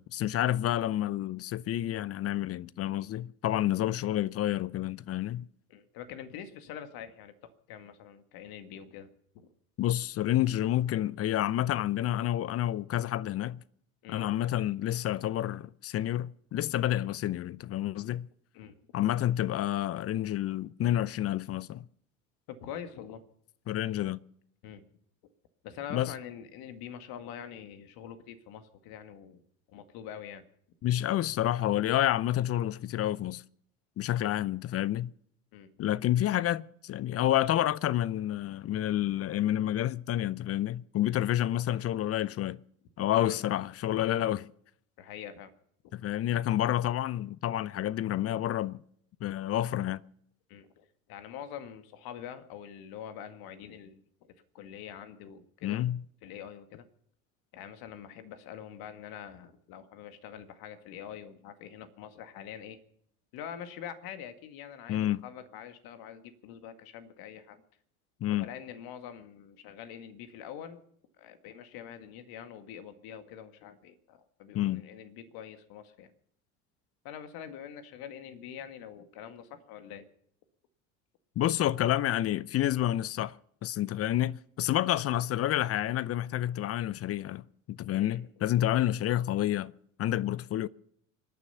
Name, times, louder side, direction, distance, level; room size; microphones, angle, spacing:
voice 1, 0.0-5.5 9.8-13.6 14.1-18.3 18.9-21.9 23.7-24.2 25.9-26.1 30.8-33.4 34.0-35.1 35.8-42.6 43.0-44.5 45.9-48.8 49.2-50.0 55.6-56.0 64.9-65.2 68.2-68.5 74.5-74.8 81.4-83.3 83.6-89.7 90.0-90.7, left 12 dB, 35° left, 0.6 m, -29 dB
voice 2, 5.7-7.3 7.7-9.5 14.0-14.3 18.5-18.7 22.5-23.2 24.6-24.8 25.6-29.4 29.7-30.5 35.5-35.7 41.2-41.4 43.2-43.4 45.0-45.5 50.5-54.0 54.5-55.8 56.2-56.9 57.5-62.8 63.3-67.6 68.3-70.8 71.2-76.1 77.0-80.1 87.9-88.2, left 9 dB, 60° left, 2.0 m, -45 dB
25.5 x 9.8 x 5.7 m
hypercardioid pair, 75°, 41 cm